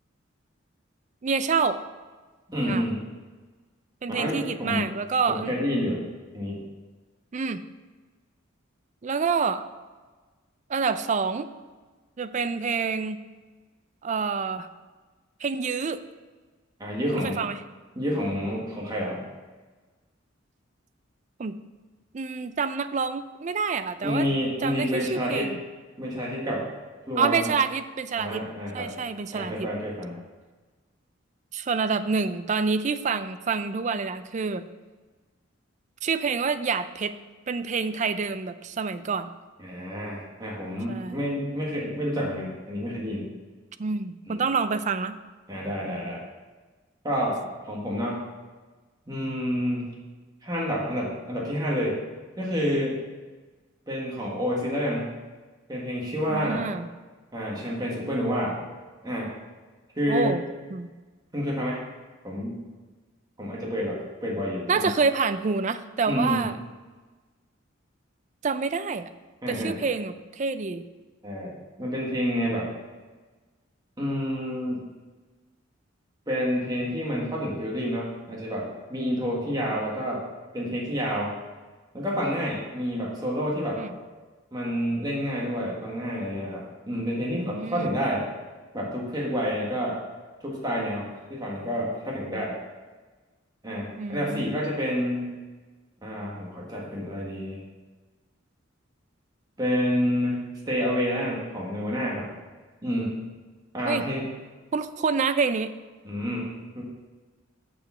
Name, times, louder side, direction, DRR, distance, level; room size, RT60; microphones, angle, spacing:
voice 1, 1.2-1.8 2.7-2.9 4.0-5.5 7.3-7.6 9.0-9.6 10.7-11.5 12.2-13.2 14.0-14.7 15.4-16.0 17.1-17.6 21.4-21.5 22.1-24.3 24.6-25.6 27.2-28.4 28.7-29.7 31.5-34.7 36.0-37.1 37.5-39.3 40.9-41.2 43.8-45.2 56.3-56.9 60.1-60.4 60.7-60.9 64.7-66.6 68.4-69.1 69.5-70.9 83.8-83.9 87.3-88.0 93.9-94.5 103.8-104.1 104.7-105.7, right 5 dB, 35° right, 11 dB, 0.4 m, -27 dB
voice 2, 2.5-3.0 4.1-4.9 5.3-6.0 6.3-6.6 16.8-17.4 17.9-19.2 24.0-25.5 26.0-26.7 27.1-27.5 28.2-28.9 29.3-30.2 39.6-43.3 44.3-44.4 45.5-46.2 47.0-47.4 47.6-48.2 49.1-49.9 50.4-52.0 52.4-53.0 53.9-55.1 55.7-56.7 57.3-58.6 59.0-59.3 59.9-60.4 61.3-61.8 62.2-62.6 63.4-64.9 66.1-66.5 69.4-69.8 71.2-72.7 74.0-74.8 76.3-80.2 80.5-81.3 81.9-83.8 84.5-88.3 88.7-90.0 90.4-92.6 93.6-95.3 96.0-97.6 99.6-102.3 102.8-103.2 103.7-104.2 106.0-106.8, equal, 20° right, -4 dB, 1.6 m, -29 dB
6.8 x 6.7 x 5.6 m, 1.3 s
head